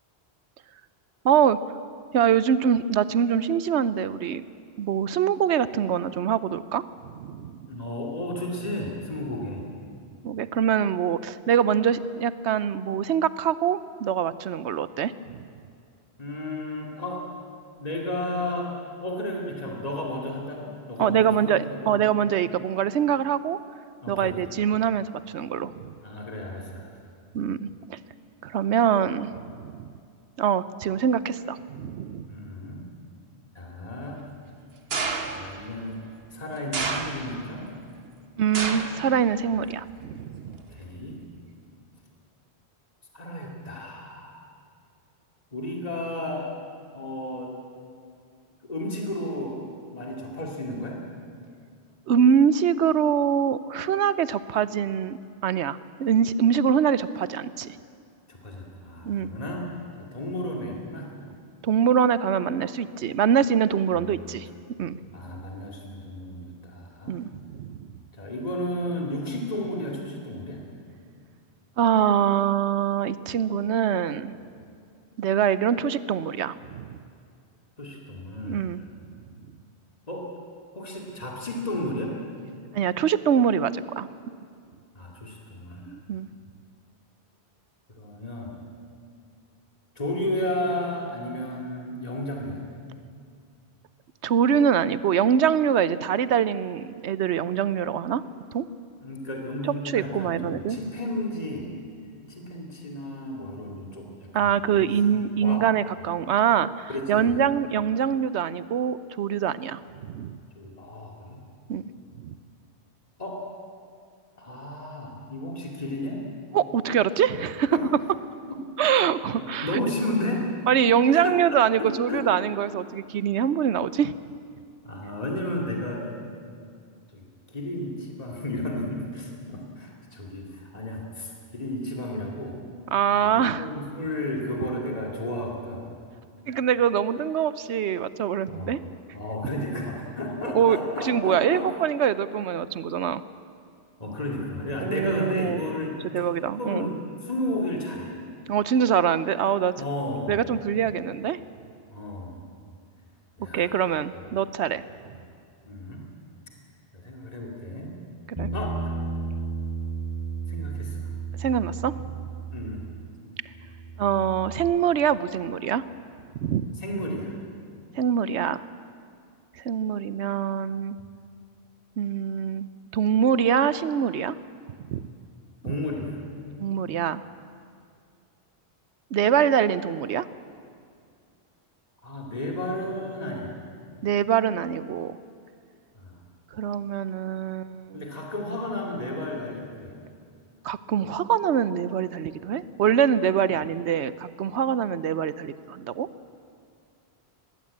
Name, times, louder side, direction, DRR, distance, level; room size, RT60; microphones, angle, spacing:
voice 1, 1.2-1.6 2.1-4.4 4.8-6.8 7.1-7.6 10.2-15.1 21.0-23.6 24.1-25.1 25.3-26.0 27.3-28.0 28.4-29.9 30.4-32.3 38.4-40.6 52.1-55.2 55.4-57.8 59.0-59.3 61.6-64.5 64.8-65.0 67.1-67.9 71.8-74.3 75.2-77.0 78.4-78.8 82.7-84.1 85.9-86.3 94.2-98.2 98.5-98.6 99.8-100.8 104.3-110.4 111.7-111.8 112.2-112.3 116.5-117.8 118.8-119.8 120.7-124.1 132.9-133.7 136.5-138.8 140.5-143.2 144.8-145.6 146.1-146.9 148.5-149.7 150.3-151.4 153.5-154.8 158.3-158.5 161.4-162.2 164.0-165.8 166.4-166.7 168.0-168.6 169.6-171.0 172.0-174.4 174.9-175.1 175.6-175.7 176.6-177.2 179.1-180.3 184.0-185.2 186.5-188.0 190.6-196.1, right 8 dB, 85° right, 16 dB, 1.0 m, -24 dB
voice 2, 7.7-9.7 16.2-17.3 17.8-21.9 24.0-24.5 26.0-26.9 32.3-32.8 33.5-34.2 35.3-36.0 36.3-37.7 40.5-41.2 43.1-44.5 45.5-46.5 46.9-47.5 48.6-49.6 49.9-51.0 58.3-59.6 60.0-61.1 64.1-64.5 65.1-67.2 68.2-70.7 77.8-78.9 80.1-80.3 80.7-82.1 84.9-86.0 87.9-88.6 90.0-92.6 99.0-101.7 102.3-105.6 106.9-107.5 110.6-111.4 113.2-113.4 114.4-116.2 117.7-117.9 119.3-120.5 121.2-121.3 121.8-122.2 122.7-122.8 124.8-126.2 127.1-132.6 133.2-135.9 138.5-138.9 139.1-141.7 144.0-146.3 146.5-148.1 149.8-150.6 151.9-152.5 153.4-153.8 154.1-154.2 155.2-155.3 155.7-156.1 156.9-157.9 158.5-159.1 160.5-161.1 162.5-163.0 166.8-167.3 175.6-176.2 182.0-183.6 185.9-186.2 187.9-189.9, left 1 dB, 35° left, -1 dB, 2.5 m, -33 dB
Spatula on tin roof, 34.9-35.6 36.7-37.5 38.5-39.0 39.4-39.9 40.8-40.9, right 4 dB, 65° right, 1.6 m, -29 dB
Bass guitar, 158.4-164.6, right 4 dB, 25° right, 5.0 m, -33 dB
21.0 x 15.5 x 8.6 m, 2.2 s
omnidirectional pair, 1.1 m